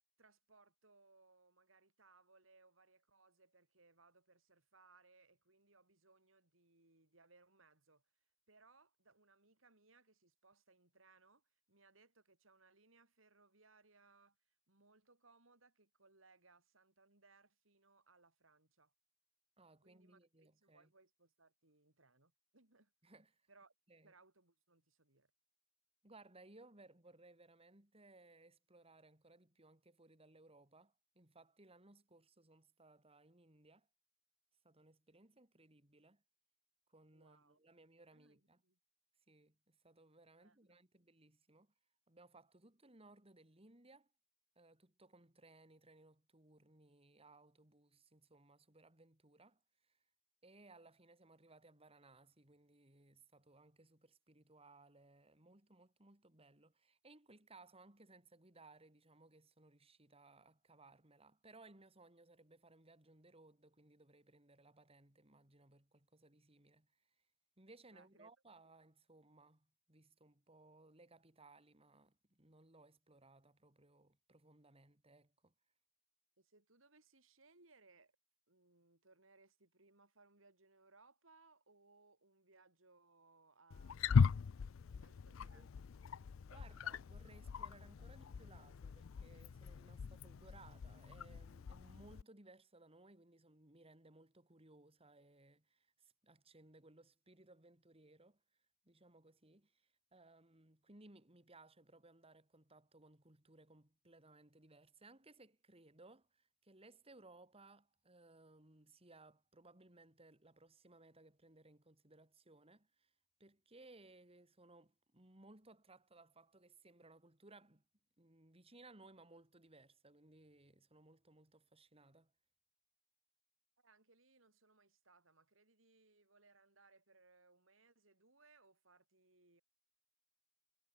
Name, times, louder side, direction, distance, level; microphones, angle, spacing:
voice 1, 0.2-8.0 8.5-18.9 19.8-22.9 23.5-23.7 24.0-25.3 37.1-37.6 38.1-38.8 40.4-40.8 67.9-68.3 76.4-78.2 78.5-84.5 84.9-85.7 123.8-129.6, right 3 dB, 80° right, 5.3 m, -69 dB
voice 2, 19.6-20.9 23.0-23.4 23.9-24.1 26.0-33.9 34.6-36.2 36.9-38.6 39.3-41.7 42.1-44.1 44.5-50.0 50.4-66.9 67.6-75.5 85.5-85.7 86.4-98.4 98.8-113.1 113.4-117.8 118.2-122.3, right 2 dB, 30° right, 3.4 m, -64 dB
Wild animals, 83.7-92.2, left 5 dB, 75° left, 0.4 m, -39 dB
head